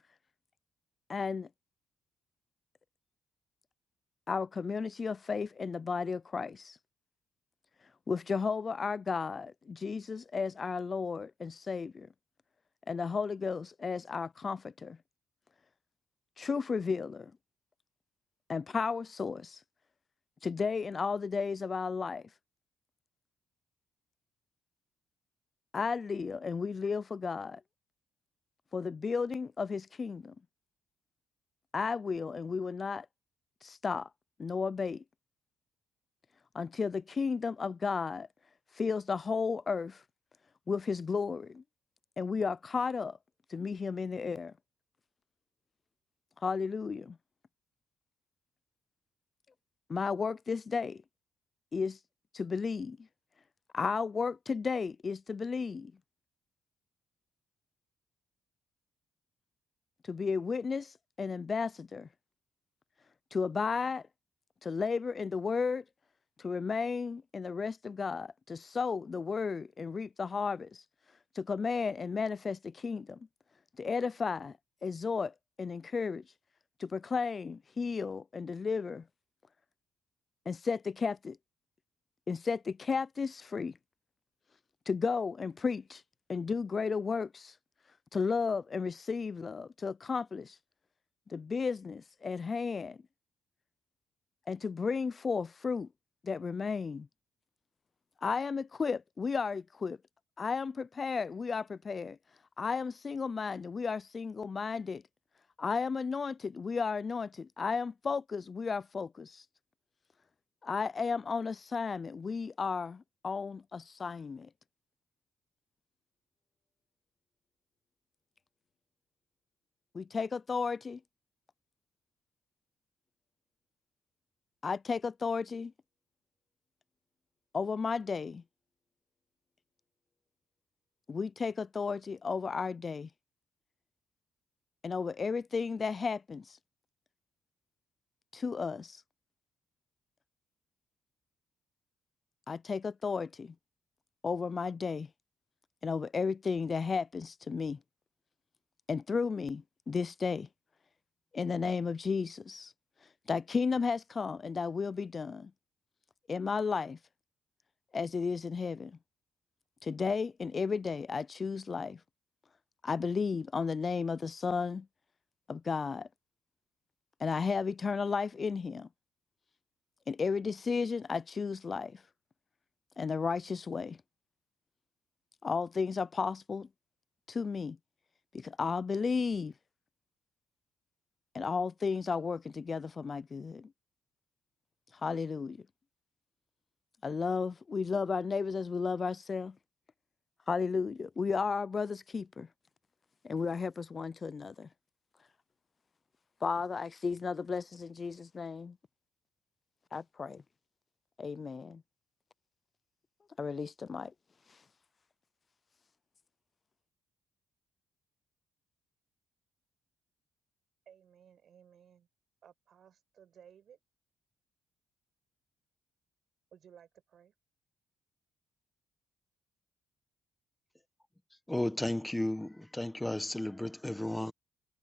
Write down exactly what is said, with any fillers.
and our community of faith in the body of Christ. With Jehovah our God, Jesus as our Lord and Savior, and the Holy Ghost as our comforter, truth revealer, and power source, today and all the days of our life. I live and we live for God, for the building of his kingdom. I will and we will not stop nor abate until the kingdom of God fills the whole earth with his glory, and we are caught up to meet him in the air. Hallelujah. My work this day is to believe. Our work today is to believe, to be a witness and ambassador, to abide, to labor in the word, to remain in the rest of God, to sow the word and reap the harvest, to command and manifest the kingdom, to edify, exhort, and encourage, to proclaim, heal, and deliver, and set the captive and set the captives free, to go and preach and do greater works, to love and receive love, to accomplish the business at hand, and to bring forth fruit that remain. I am equipped, we are equipped. I am prepared, we are prepared. I am single-minded, we are single-minded. I am anointed, we are anointed. I am focused, we are focused. I am on assignment, we are on assignment. We take authority. I take authority over my day. We take authority over our day and over everything that happens to us. I take authority over my day and over everything that happens to me and through me this day. In the name of Jesus, thy kingdom has come and thy will be done in my life as it is in heaven. Today and every day I choose life. I believe on the name of the Son of God, and I have eternal life in him. In every decision I choose life and the righteous way. All things are possible to me because I believe, and all things are working together for my good. Hallelujah. I love, we love our neighbors as we love ourselves. Hallelujah. We are our brother's keeper, and we are helpers one to another. Father, I ask these and other blessings in Jesus' name. I pray. Amen. I release the mic. Amen. Amen. Apostle David, would you like to pray? Oh, thank you. Thank you. I celebrate everyone.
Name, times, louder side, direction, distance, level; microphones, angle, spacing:
voice 1, 1.1-1.5 4.3-6.8 8.1-12.1 12.9-15.0 16.4-17.3 18.5-19.6 20.4-22.2 25.7-27.6 28.7-30.3 31.7-33.1 33.6-34.1 34.4-35.0 36.5-38.3 38.7-40.0 40.7-41.6 42.2-43.2 43.5-44.5 46.4-47.2 49.9-51.0 51.7-52.0 52.3-53.0 53.7-55.9 60.1-62.1 63.3-64.1 64.6-65.8 66.4-70.8 71.4-73.2 73.8-74.6 74.8-75.3 75.6-76.2 76.8-79.0 80.5-81.4 82.3-83.7 84.9-86.0 86.3-87.5 88.1-90.6 91.3-93.0 94.5-95.9 96.2-97.1 98.2-100.0 100.4-102.2 102.6-105.0 105.6-109.4 110.6-114.5 119.9-121.0 124.6-125.7 127.5-128.4 131.1-133.1 134.8-136.6 138.3-139.0 142.5-143.5 144.2-145.1 145.8-147.8 148.9-150.5 151.3-152.7 153.3-155.5 156.3-157.0 157.9-159.0 159.8-162.0 162.8-164.9 165.5-166.1 167.2-168.9 170.1-172.0 173.0-174.0 175.4-176.7 177.3-177.8 178.3-179.5 181.3-183.7 185.0-185.6 187.0-189.6 190.5-192.5 193.2-194.7 196.4-198.8 199.9-200.4 201.2-201.8 203.4-204.1, left 5 dB, 35° left, 0.4 m, -33 dB
voice 2, 210.9-212.1 212.4-213.8 216.5-217.3, right 8 dB, 60° right, 5.7 m, -59 dB
voice 3, 221.5-224.3, left 1 dB, 10° left, 1.2 m, -34 dB
cardioid pair, 90°, 0 cm